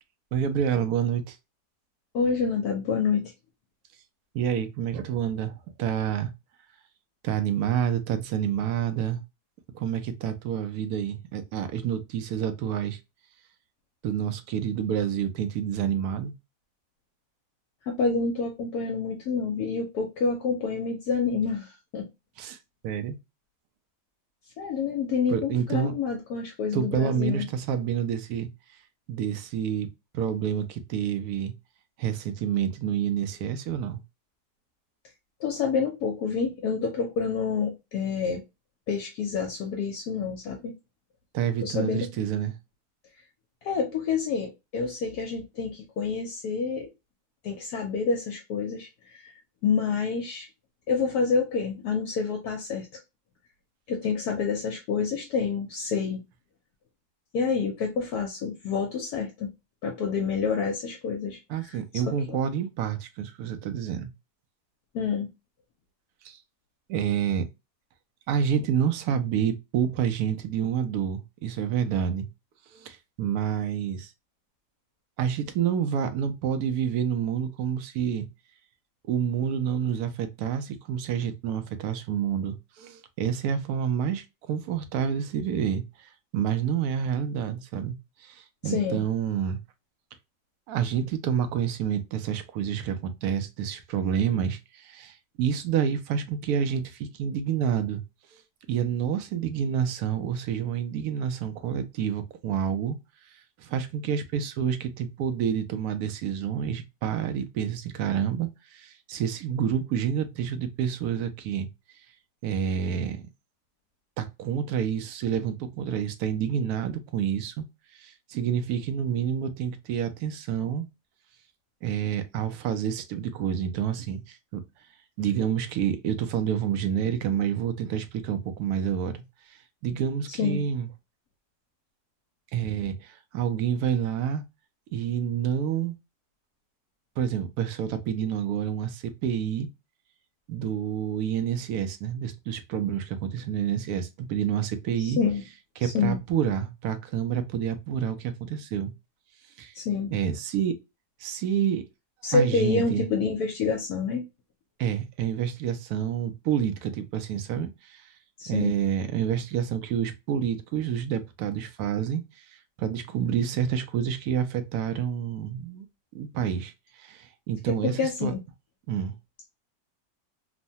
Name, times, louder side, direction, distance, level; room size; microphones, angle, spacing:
voice 1, 0.3-1.4 4.3-6.3 7.2-9.2 9.7-13.0 14.0-16.3 22.4-22.6 22.8-23.2 25.3-25.9 26.7-28.5 29.1-29.9 30.1-31.5 32.0-34.0 41.3-42.5 61.5-64.1 66.2-66.4 66.9-67.5 68.3-72.3 72.7-74.1 75.2-78.3 79.0-87.9 88.2-89.6 90.7-98.0 98.3-98.4 98.7-103.0 103.6-111.7 112.4-113.2 114.2-117.6 117.9-120.9 121.8-124.6 125.2-129.2 129.5-130.9 132.5-134.4 134.9-135.9 137.2-139.7 140.5-145.2 145.8-148.9 149.6-149.7 150.1-150.8 151.2-151.8 152.3-153.1 154.8-158.1 158.5-165.9 166.1-168.3 168.9-169.1, right 8 dB, 70° right, 1.0 m, -28 dB
voice 2, 2.1-3.3 17.9-22.1 24.6-27.5 35.4-38.4 38.9-40.7 41.6-42.0 43.6-46.9 47.4-49.3 49.6-50.5 50.9-52.9 53.9-56.2 57.3-59.5 59.8-61.4 62.0-62.4 64.9-65.3 88.6-89.0 130.3-130.6 145.0-145.4 145.8-146.2 149.7-150.1 152.2-154.2 158.4-158.7 167.7-168.4, left 5 dB, 70° left, 1.1 m, -28 dB
3.1 x 2.1 x 2.6 m
omnidirectional pair, 1.8 m